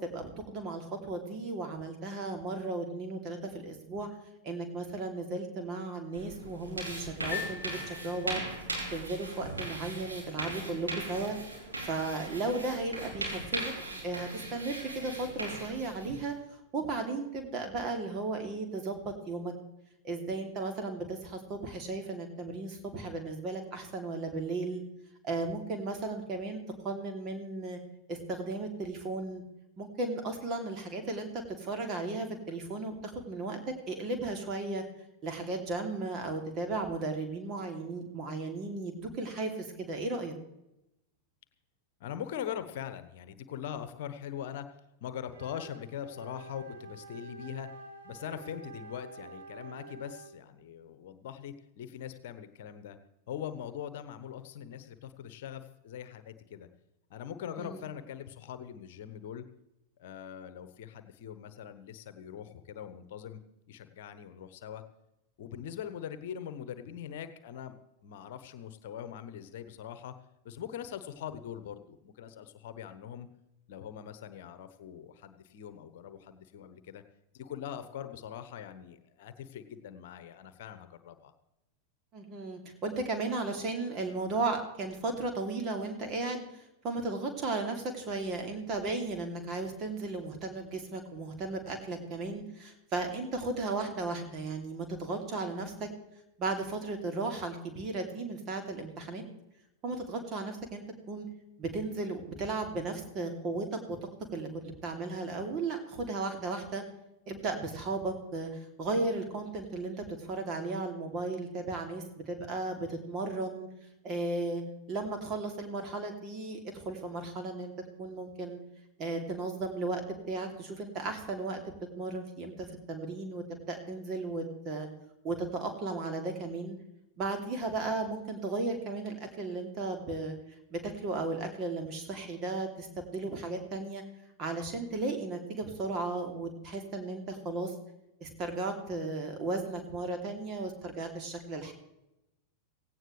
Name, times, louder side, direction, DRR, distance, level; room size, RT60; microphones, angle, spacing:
voice 1, 0.0-4.1 4.4-8.4 8.9-11.4 11.8-13.7 14.0-16.3 16.7-19.5 20.0-24.8 25.2-27.8 28.1-29.4 29.8-33.6 33.9-34.8 35.2-40.3 57.6-57.9 82.1-86.4 86.8-95.9 96.4-99.2 99.8-101.3 101.6-104.0 104.3-106.8 107.3-108.5 108.8-113.7 114.0-114.6 114.9-117.7 118.0-118.6 119.0-124.9 125.2-126.8 127.2-130.3 130.7-134.0 134.4-137.7 138.2-141.7, right 3 dB, 35° right, 5 dB, 2.9 m, -35 dB
sound 1, 6.1-16.3, right 2 dB, 80° right, 4.2 m, -39 dB
sound 2, 7.3-8.8, left 10 dB, 35° left, 0.8 m, -41 dB
voice 2, 42.0-44.7 45.0-47.7 48.0-53.0 53.3-56.7 57.1-59.5 60.0-63.4 63.7-64.8 65.4-67.7 68.0-70.1 70.4-73.3 73.7-77.0 77.3-81.3, left 9 dB, 55° left, 11 dB, 1.1 m, -42 dB
Wind instrument woodwind instrument, 45.2-50.5, right 4 dB, 60° right, 2.7 m, -48 dB
17.0 x 17.0 x 3.3 m, 0.88 s
figure-of-eight pair, 90°, 0 cm